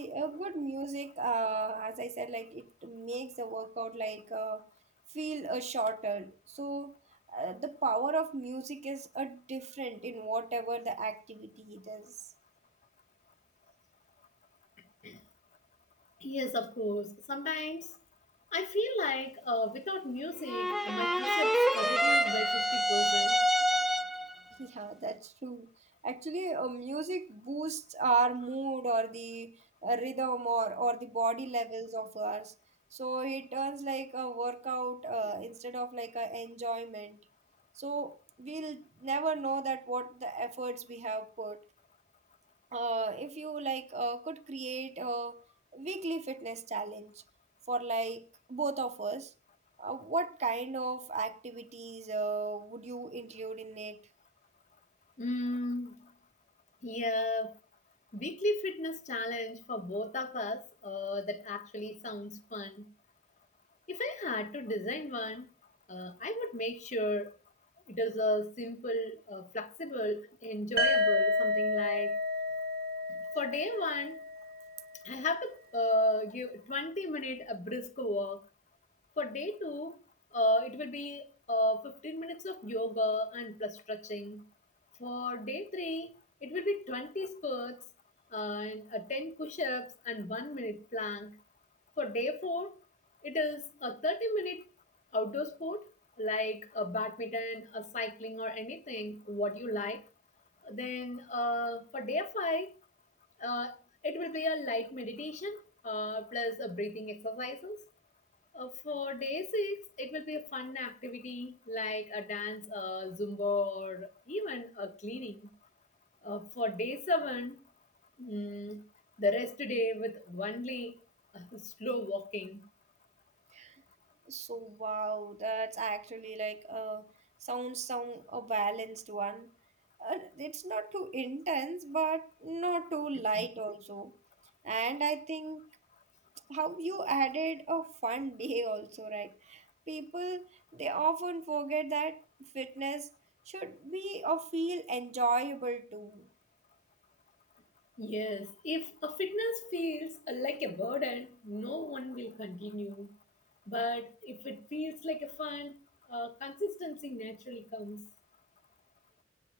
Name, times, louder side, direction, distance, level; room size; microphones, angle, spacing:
voice 1, 0.0-4.6 5.1-6.9 7.3-12.1 24.6-25.7 26.0-29.5 29.8-32.5 32.9-37.2 37.8-41.6 42.7-45.4 45.7-47.1 47.7-49.3 49.8-54.0 123.5-123.7 124.3-127.1 127.4-129.5 130.0-134.1 134.6-135.6 136.5-142.2 142.5-143.1 143.5-146.3, right 3 dB, 40° right, 0.9 m, -34 dB
voice 2, 16.2-18.0 18.5-23.4 55.2-56.1 56.8-57.5 58.1-62.8 63.9-65.5 65.9-67.3 67.9-72.1 73.3-74.2 75.0-78.4 79.2-80.0 80.3-84.4 85.0-86.1 86.4-87.8 88.3-91.3 92.0-92.8 93.2-94.6 95.1-95.8 96.2-100.0 100.6-102.7 103.4-103.8 104.0-107.8 108.5-115.4 116.2-117.6 118.2-118.8 119.2-120.9 121.3-122.6 133.4-133.5 148.0-153.1 153.7-155.7 156.1-158.0, left 1 dB, 40° left, 1.3 m, -35 dB
sound 1, 20.5-24.3, equal, ahead, 0.6 m, -27 dB
sound 2, 70.8-74.6, left 2 dB, 55° right, 1.5 m, -30 dB
25.5 x 9.7 x 2.3 m
head